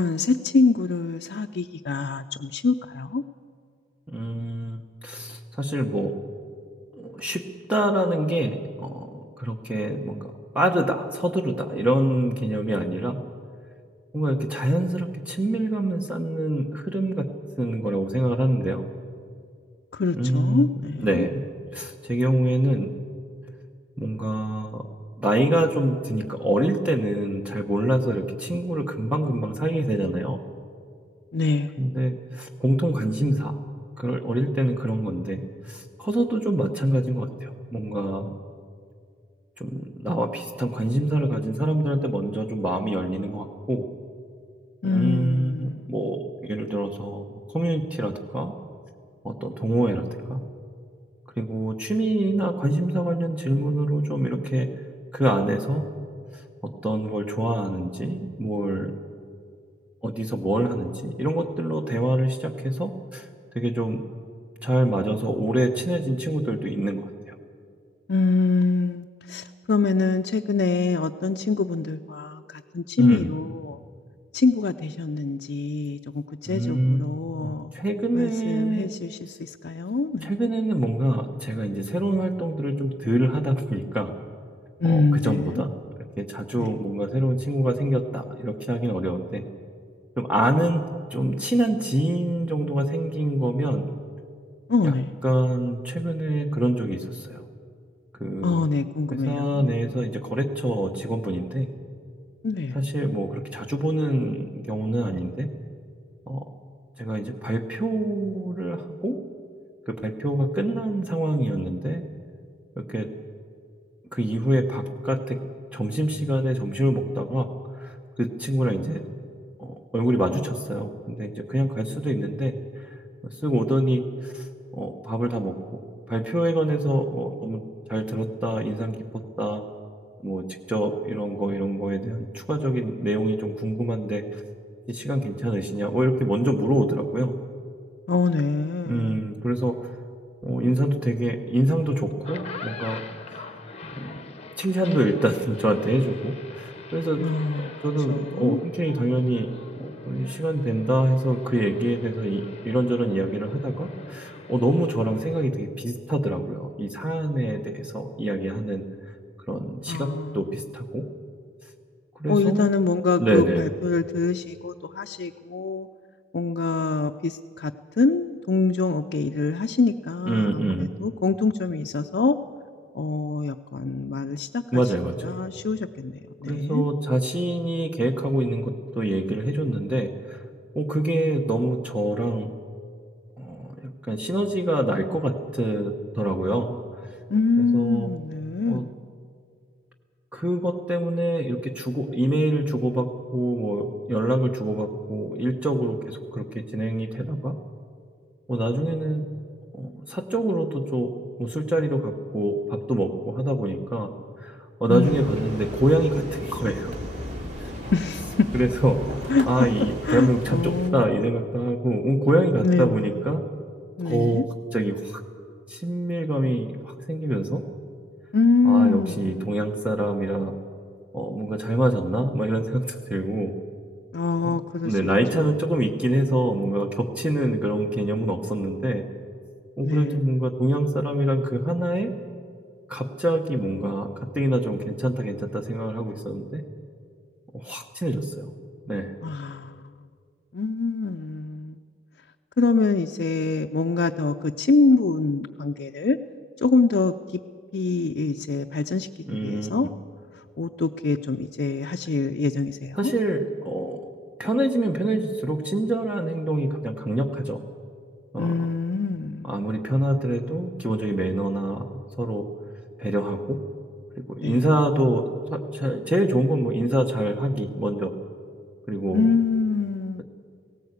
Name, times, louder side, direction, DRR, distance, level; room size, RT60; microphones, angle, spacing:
voice 1, 0.0-3.2 19.9-21.3 31.3-31.8 44.8-45.9 68.1-73.8 74.3-77.7 78.1-80.5 84.8-85.6 86.6-86.7 94.7-95.1 98.4-99.7 102.4-102.8 138.1-139.2 147.2-147.7 148.1-148.6 159.9-160.4 162.3-165.9 166.3-167.7 168.0-172.4 172.9-174.8 175.2-176.1 176.4-176.9 187.3-189.0 204.9-205.4 207.9-208.5 209.3-209.5 210.0-211.3 212.6-213.2 214.0-214.4 218.3-219.6 224.1-225.4 229.8-230.2 239.2-239.8 240.5-241.8 242.6-246.2 246.6-247.4 247.7-249.9 250.6-253.1 258.4-259.6 264.4-264.6 269.1-270.2, left 4 dB, 60° left, 5 dB, 0.5 m, -24 dB
voice 2, 4.1-6.1 6.9-13.2 14.1-17.3 17.6-18.8 20.2-21.4 21.7-22.9 24.0-24.8 25.2-30.4 31.8-33.5 34.0-38.3 39.6-43.8 44.8-47.2 47.5-48.5 49.2-50.4 51.4-54.7 55.1-55.8 56.3-58.9 60.0-63.3 63.5-64.0 64.6-67.0 67.3-67.4 73.0-73.3 76.5-77.1 77.4-78.9 80.2-84.1 84.8-89.4 90.2-90.8 91.1-94.0 94.8-94.9 95.2-97.4 98.2-98.6 99.1-101.7 102.7-105.5 106.3-106.4 107.0-109.2 109.9-112.0 112.8-113.1 114.1-115.4 115.7-119.0 119.6-122.5 123.2-124.5 124.7-125.8 126.1-127.6 127.9-129.0 129.4-129.6 130.2-134.4 134.9-137.4 138.9-139.7 140.4-143.0 143.9-144.2 144.6-147.2 147.6-149.5 149.8-158.8 159.5-160.1 160.3-161.0 162.2-162.7 163.2-163.7 170.3-170.9 174.7-175.4 176.5-180.4 180.7-182.5 183.4-186.8 187.6-188.1 188.7-188.8 190.3-193.1 193.3-197.5 198.5-199.3 199.7-201.1 201.4-204.1 204.4-206.9 207.6-207.7 208.5-213.4 214.0-214.4 214.7-215.2 215.7-217.6 218.6-220.5 221.1-223.5 224.4-224.6 224.8-229.1 229.8-232.1 232.9-236.6 237.5-238.5 238.9-239.1 249.3-249.7 253.0-254.0 254.4-257.6 258.3-258.6 259.4-262.5 263.0-263.6 264.2-268.1 268.9-269.3, right 1 dB, 5° right, 3 dB, 1.0 m, -25 dB
sound 1, 142.1-155.5, left 4 dB, 35° left, 0.9 m, -42 dB
sound 2, 205.0-210.9, equal, 45° right, 2.6 m, -35 dB
18.0 x 17.5 x 8.2 m, 2.2 s
head